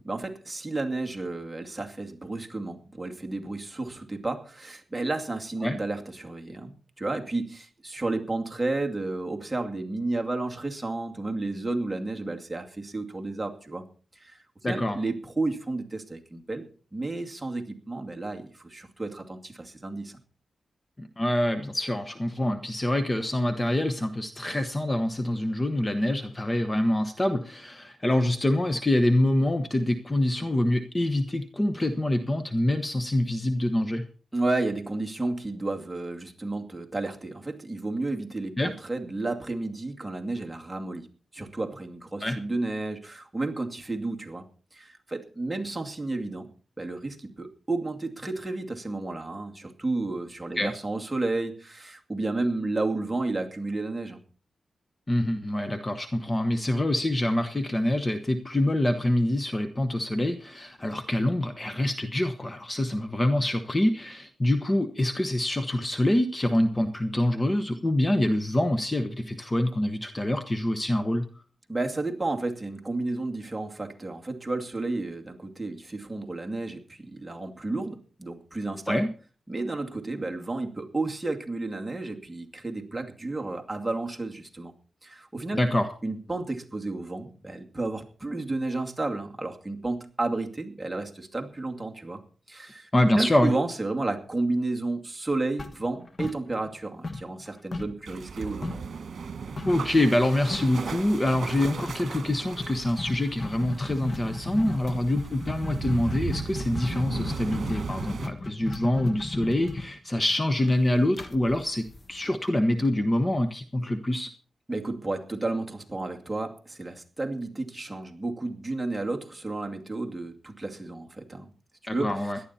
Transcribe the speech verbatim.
Bah, en fait, si la neige, heu, elle s'affaisse brusquement ou elle fait des bruits sourds sous tes pas, beh, là, c'est un signal Ouais, d'alerte à surveiller, hein, tu vois? Et puis, sur les pentes raides, heu, observe les mini avalanches récentes ou même les zones où la neige, bah, elle s'est affaissée autour des arbres, tu vois? Au final, d'accord. les pros, ils font des tests avec une pelle, mais sans équipement, beh, là, il faut surtout être attentif à ces indices, hein. Ouais, ouais, bien sûr, je comprends et puis c'est vrai que sans matériel, c'est un peu stressant d'avancer dans une zone où la neige apparaît vraiment instable. Alors justement, est-ce qu'il y a des moments ou peut-être des conditions où il vaut mieux éviter complètement les pentes, même sans signe visible de danger? Ouais, il y a des conditions qui doivent, heu, justement te t'alerter. En fait, il vaut mieux éviter les pentes OK. raides l'après-midi quand la neige, elle a ramolli. Surtout après une grosse Ouais. chute de neige ou même quand il fait doux, tu vois? En fait, même sans signe évident, bah, le risque, il peut augmenter très, très vite à ces moments-là, hein, surtout, heu, sur les OK. versants au soleil ou bien même là où le vent, il a accumulé la neige, hein. Mmh. Ouais, d'accord, je comprends, hein. Mais c'est vrai aussi que j'ai remarqué que la neige a été plus molle l'après-midi sur les pentes au soleil, alors qu'à l'ombre, elle reste dure, quoi. Alors ça, ça m'a vraiment surpris. Du coup, est-ce que c'est surtout le soleil qui rend une pente plus dangereuse, ou bien il y a le vent aussi avec l'effet de Foehn qu'on a vu tout à l'heure qui joue aussi un rôle? Bah, ça dépend en fait, c'est une combinaison de différents facteurs. En fait, tu vois, le soleil, heu, d'un côté, il fait fondre la neige et puis il la rend plus lourde, donc plus instable. Ouais, Mais d'un autre côté, bah, le vent, il peut aussi accumuler la neige et puis créer des plaques dures, heu, avalancheuses justement. Au final, d'accord. une pente exposée au vent, bah, elle peut avoir plus de neige instable, hein, alors qu'une pente abritée, bah, elle reste stable plus longtemps, tu vois? Ouais, Au bien final, sûr, oui. souvent, c'est vraiment la combinaison soleil, vent et température, hein, qui rend certaines zones plus risquées ou non. OK, bah, alors merci beaucoup. Alors j'ai encore quelques questions parce que c'est un sujet qui est vraiment très intéressant. Alors du coup, permets-moi de te demander, est-ce que ces différences de stabilité, par exemple à cause du vent ou du soleil, ça change d'une année à l'autre ou alors c'est surtout la météo du moment, hein, qui compte le plus? Bah, écoute, pour être totalement transparent avec toi, c'est la stabilité qui change beaucoup d'une année à l'autre selon la météo de toute la saison en fait, hein. Si tu veux, D'accord, ouais.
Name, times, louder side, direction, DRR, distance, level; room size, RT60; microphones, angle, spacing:
voice 1, 0.1-13.8 14.1-16.6 16.9-20.2 34.3-41.1 41.3-44.4 44.7-46.5 46.8-54.2 71.7-79.0 79.5-84.7 85.0-85.6 86.0-92.2 92.5-98.7 114.7-121.5 121.9-122.1, right 2 dB, 15° right, 2 dB, 2.4 m, -32 dB
voice 2, 14.6-15.0 21.0-34.0 38.6-38.7 42.2-42.4 50.5-50.7 55.1-71.2 78.9-79.1 85.5-85.9 92.9-93.5 99.6-114.3 121.9-122.4, left 1 dB, 20° left, 8 dB, 1.1 m, -25 dB
sound 1, 95.6-96.8 97.0-98.9 99.6-99.9 100.2-100.3 100.5-100.9 101.6-112.4, left 2 dB, 35° left, 1.4 m, -35 dB
sound 2, 98.1-108.3, right 6 dB, 65° right, 1.7 m, -37 dB
17.5 x 11.5 x 4.3 m, 0.40 s
wide cardioid pair, 105°, 0 cm